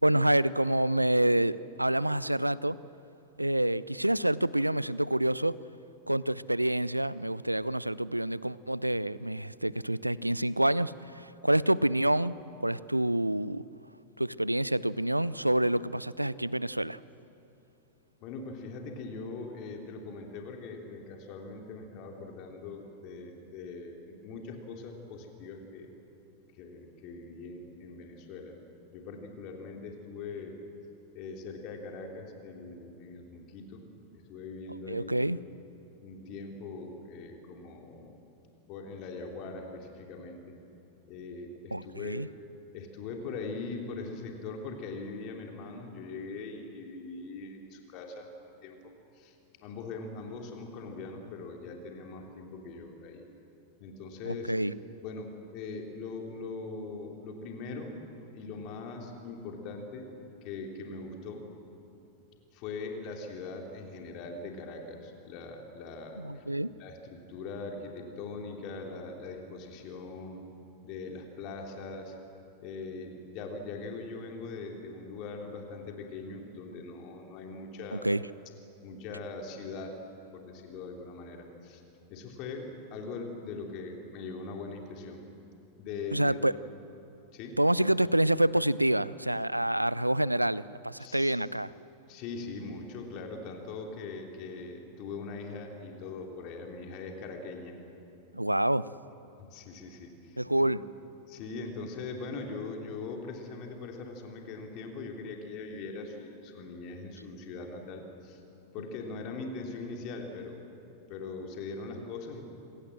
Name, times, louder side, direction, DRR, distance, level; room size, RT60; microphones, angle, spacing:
voice 1, 0.0-2.8 3.4-5.5 6.1-10.9 11.4-12.4 12.6-13.6 14.2-17.0 34.9-35.4 41.7-42.3 54.3-54.7 66.2-66.7 77.9-78.2 86.1-86.5 87.6-91.7 98.3-98.9 100.4-100.8, right 1 dB, 85° right, 20 dB, 0.5 m, -27 dB
voice 2, 18.2-25.9 26.6-28.5 28.9-30.6 31.1-33.8 34.1-35.1 36.0-38.1 38.7-40.6 41.1-42.2 42.7-48.3 48.6-49.3 49.6-53.3 53.8-54.5 55.0-58.0 58.3-60.1 60.4-61.4 62.5-66.4 66.8-70.4 70.8-72.2 72.6-78.1 78.8-80.0 80.3-81.8 82.1-85.2 85.8-86.4 87.3-87.6 91.0-91.3 91.6-91.7 92.1-97.8 99.4-100.7 101.3-108.4 108.7-110.6 111.1-112.4, left 3 dB, 40° left, 2 dB, 3.1 m, -41 dB
27.0 x 17.5 x 7.7 m, 2.8 s
figure-of-eight pair, 90°, 0 cm